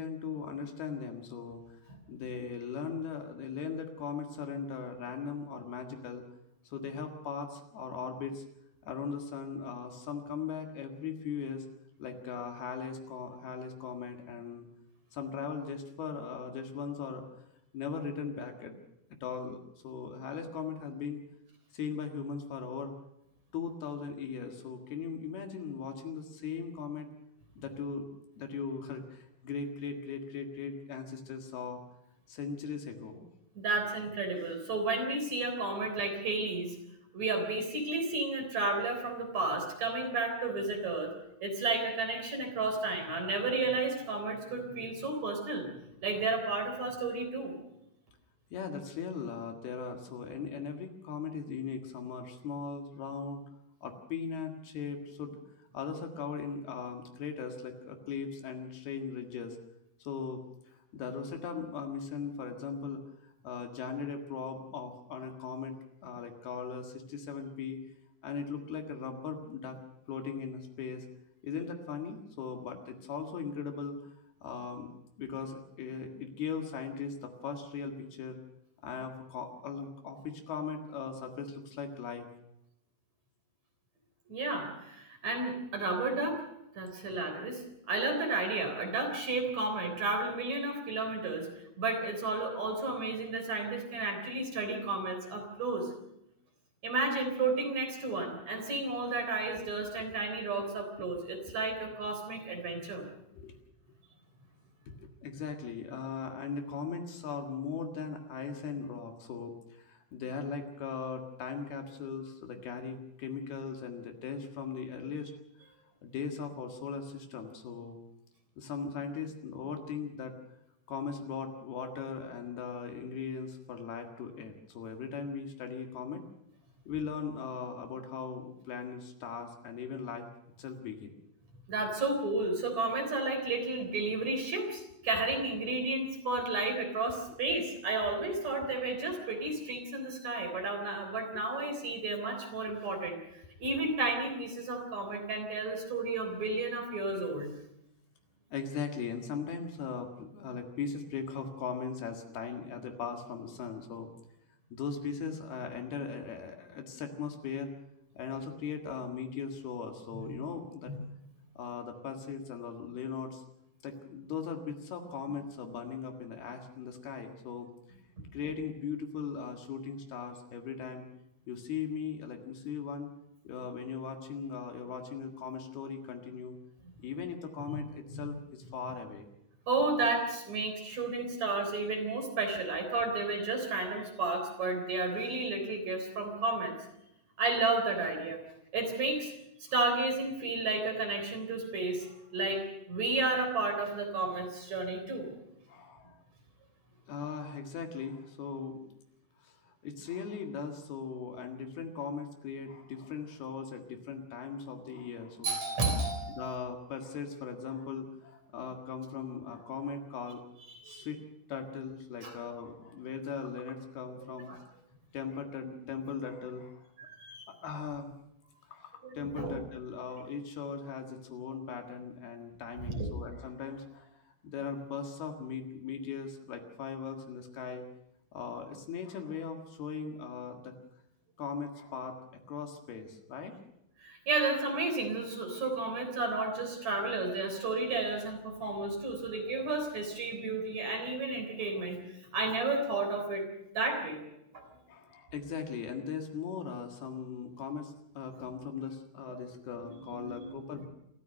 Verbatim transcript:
and to understand them. So they learn the, they learn that comets aren't uh, random or magical. So they have paths or orbits around the sun. Uh, some come back every few years, like uh, Halley's, co- Halley's comet, and some travel just for uh, just once or never return back at, at all. So Halley's comet has been seen by humans for over two thousand years. So can you imagine watching the same comet that you that you great great great great great ancestors saw centuries ago? That's incredible. So when we see a comet like Halley's, we are basically seeing a traveler from the past coming back to visit Earth. It's like a connection across time. I never realized comets could feel so personal, like they're a part of our story too. Yeah, that's real. Uh, there are so and, and every comet is unique. Some are small, round, or peanut shaped. So others are covered in uh, craters like uh, cliffs and strange ridges. So the Rosetta uh, mission, for example, uh, landed a probe of on a comet uh, like called uh, sixty-seven P, and it looked like a rubber duck floating in space. Isn't that funny? So, but it's also incredible um, because it, it gave scientists the first real picture of, a co- of which comet uh, surface looks like life. Yeah, and a rubber duck? That's hilarious. I love that idea. A duck shaped comet traveled millions of kilometers, but it's al- also amazing that scientists can actually study comets up close. Imagine floating next to one and seeing all that ice, dust, and tiny rocks up close. It's like a cosmic adventure. Exactly, uh, and the comets are more than ice and rock, so they are like uh, time capsules. So they carry chemicals and the dust from the earliest days of our solar system. So some scientists overthink that comets brought water and the ingredients for life to Earth. So every time we study a comet, we learn uh, about how planets, stars, and even life itself begin. That's so cool. So, comets are like little delivery ships carrying ingredients for life across space. I always thought they were just pretty streaks in the sky, but now, but now I see they're much more important. Even tiny pieces of comet can tell a story of billion of years old. Exactly, and sometimes uh, uh, like pieces break off comets as time as they pass from the sun. So those pieces uh, enter uh, uh, its atmosphere and also create uh, meteor showers. So you know that uh, the Perseids and the Leonards, like those are bits of comets uh, burning up in the ash in the sky. So creating beautiful uh, shooting stars every time you see me like you see one uh, when you're watching uh, you're watching a comet story continue even if the comet itself is far away. Oh, that makes shooting stars even more special. I thought they were just random sparks, but they are really little gifts from comets. I love that idea. It makes stargazing feel like a connection to space, like we are a part of the comet's journey too. Uh, exactly. So it really does so, and different comets create different showers at different times of the year. So the Perseids, for example, uh, come from a comet called Sweet Turtle, like uh, where the linnets come from Temple Tut- Temple Turtle. Uh, Temple Turtle. Uh, each shower has its own pattern and timing. So, and sometimes there are bursts of meet- meteors like fireworks in the sky. Uh, it's nature way of showing uh, the comet's path across space, right? Yeah, that's amazing. So, so comets are not just travelers, they are storytellers and performers too. So they give us history, beauty, and even entertainment. I never thought of it that way. Exactly, and there's more. Uh, some comets uh, come from this uh, this uh, called uh, Cooper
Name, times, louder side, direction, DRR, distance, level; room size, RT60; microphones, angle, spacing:
voice 1, 0.0-6.2 6.7-8.4 8.8-11.7 12.0-14.7 15.1-17.3 17.7-18.7 19.2-21.2 21.7-22.9 23.5-27.1 27.6-28.1 28.4-31.8 32.3-33.3 48.5-53.4 53.8-55.4 55.7-59.6 60.0-60.4 60.9-63.0 63.4-65.7 66.0-67.8 68.2-69.8 70.1-71.1 71.4-74.0 74.4-74.9 75.2-78.4 78.8-82.3 103.3-103.6 104.9-115.3 116.0-118.0 118.6-120.4 120.9-126.2 126.9-130.3 130.6-131.1 138.6-138.7 139.1-139.2 141.3-141.4 148.5-154.1 154.7-157.7 158.1-160.9 161.6-163.4 163.8-167.7 168.3-171.1 171.5-173.1 173.5-176.6 177.0-179.3 195.7-196.2 197.1-198.9 199.4-205.6 206.3-210.4 210.9-211.2 211.5-214.5 215.1-216.8 217.5-218.1 218.7-224.1 224.4-227.8 228.3-230.8 231.4-233.5 241.8-241.9 244.9-250.9, left 6 dB, 70° left, 4 dB, 3.6 m, -39 dB
voice 2, 33.5-36.7 37.1-41.1 41.4-45.7 46.0-47.5 84.3-86.4 86.8-91.5 91.8-95.9 96.8-103.0 131.7-147.5 160.2-160.3 160.9-161.0 177.6-177.8 178.1-178.3 179.7-186.7 187.4-188.4 188.7-189.3 189.6-195.3 205.4-206.6 210.8-211.1 212.2-212.3 214.5-214.6 217.0-217.5 219.0-219.5 222.8-223.1 234.0-243.5 243.7-244.2 244.5-244.6 249.3-249.4 249.9-250.5, right 3 dB, 45° right, 4 dB, 4.7 m, -32 dB
28.0 x 14.5 x 6.5 m, 0.83 s
omnidirectional pair, 4.8 m